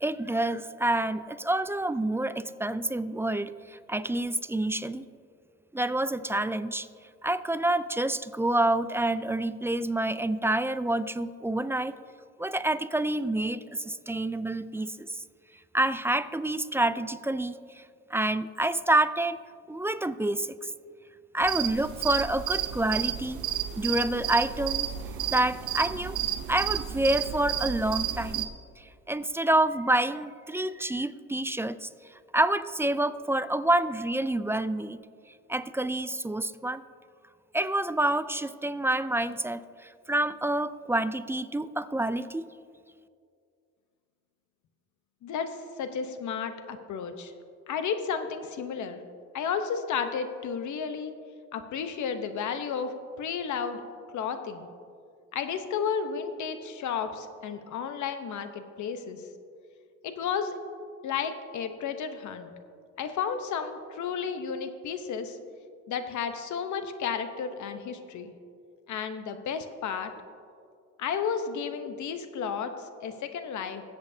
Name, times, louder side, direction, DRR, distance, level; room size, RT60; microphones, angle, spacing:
voice 1, 0.0-5.0 5.7-6.9 7.2-12.0 12.4-15.2 15.7-17.8 18.1-19.4 19.7-20.7 21.3-23.4 23.8-24.9 25.3-26.2 26.5-28.5 28.8-31.9 32.3-35.0 35.5-36.8 37.5-42.5, right 1 dB, 10° right, 13 dB, 0.3 m, -28 dB
sound 1, 21.4-28.5, right 10 dB, 80° right, 0.7 m, -32 dB
voice 2, 45.2-47.3 47.7-49.0 49.3-51.1 51.5-53.8 54.1-54.7 55.3-59.2 60.0-60.6 61.0-62.5 63.0-65.4 65.9-68.3 68.9-70.1 71.0-73.8, left 6 dB, 75° left, 8 dB, 1.0 m, -32 dB
21.5 x 8.0 x 2.7 m, 2.3 s
cardioid pair, 90°, 30 cm